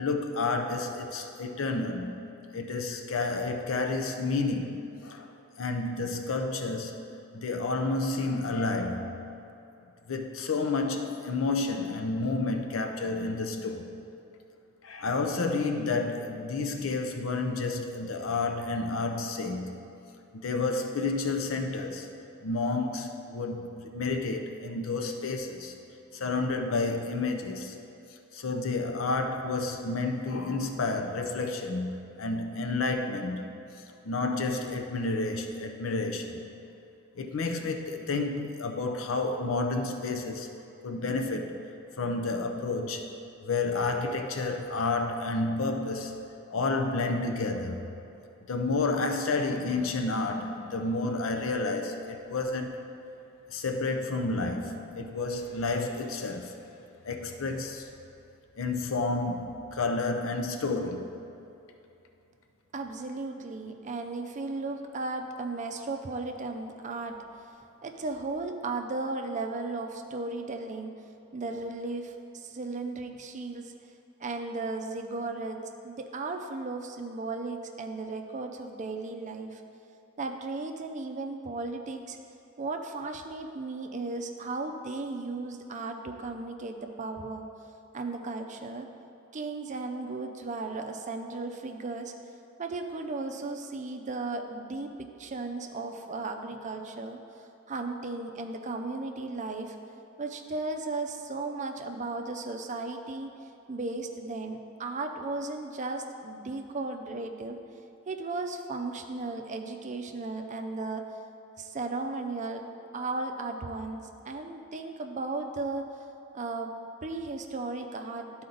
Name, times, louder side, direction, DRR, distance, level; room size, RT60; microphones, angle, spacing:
voice 1, 0.0-2.2 2.5-4.8 5.0-7.0 7.3-9.2 10.1-13.9 14.8-19.7 20.3-22.1 22.4-25.8 26.1-27.8 28.3-33.5 34.0-36.4 37.2-40.5 40.8-41.6 42.0-43.1 43.4-46.1 46.5-47.8 48.5-52.8 53.5-56.6 57.0-57.9 58.6-61.2, left 3 dB, 80° left, 5 dB, 0.6 m, -30 dB
voice 2, 62.7-67.2 67.8-70.9 71.3-73.7 74.2-79.6 80.2-82.2 82.6-87.5 87.9-88.9 89.3-92.1 92.6-97.2 97.7-99.8 100.2-103.3 103.7-107.6 108.1-111.1 111.6-112.6 112.9-116.1 116.3-116.7 117.0-118.4, right 3 dB, 35° right, 4 dB, 0.5 m, -35 dB
11.5 x 4.3 x 3.9 m, 2.8 s
head